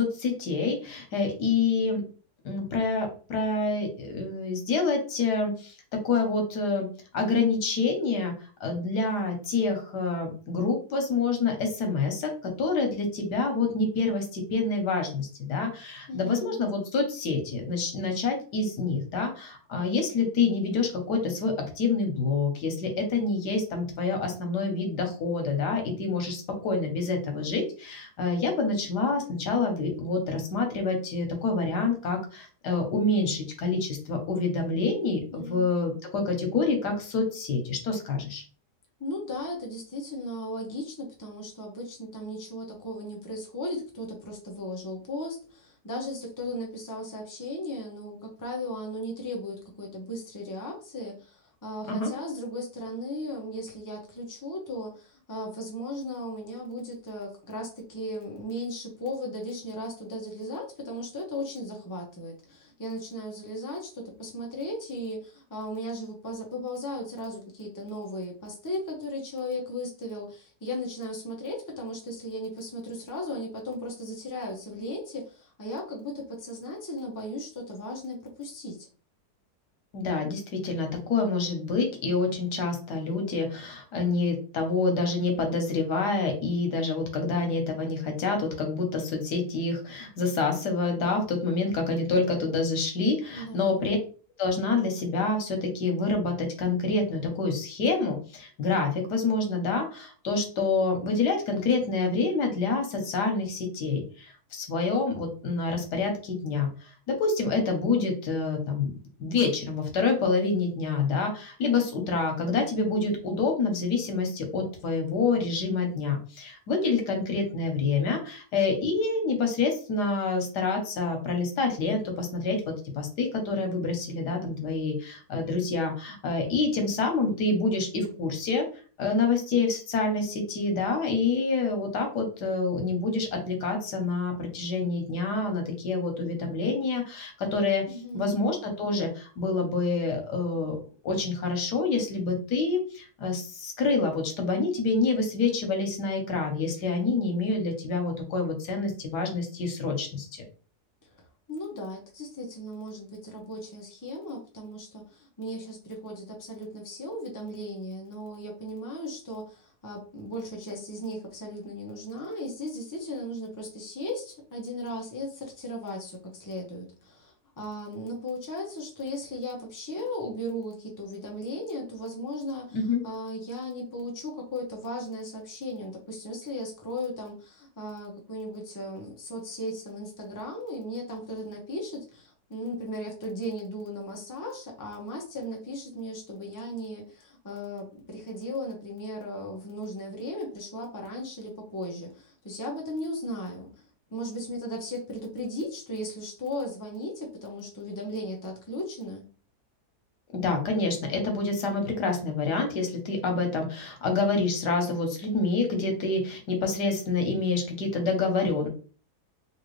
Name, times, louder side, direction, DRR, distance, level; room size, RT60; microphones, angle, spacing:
voice 1, 0.0-2.0 2.4-6.9 7.1-8.3 8.6-38.4 51.9-52.1 79.9-94.0 94.4-106.7 107.1-108.9 109.2-128.7 129.0-137.9 138.1-140.8 141.0-150.4 172.7-173.0 200.3-208.7, left 4 dB, 85° left, 4 dB, 1.6 m, -27 dB
voice 2, 16.1-16.6 35.3-35.7 39.0-78.9 93.3-93.9 137.9-138.3 151.0-193.8 194.1-199.2, left 1 dB, 15° left, 0 dB, 0.7 m, -36 dB
3.6 x 2.8 x 3.1 m, 0.38 s
omnidirectional pair, 1.7 m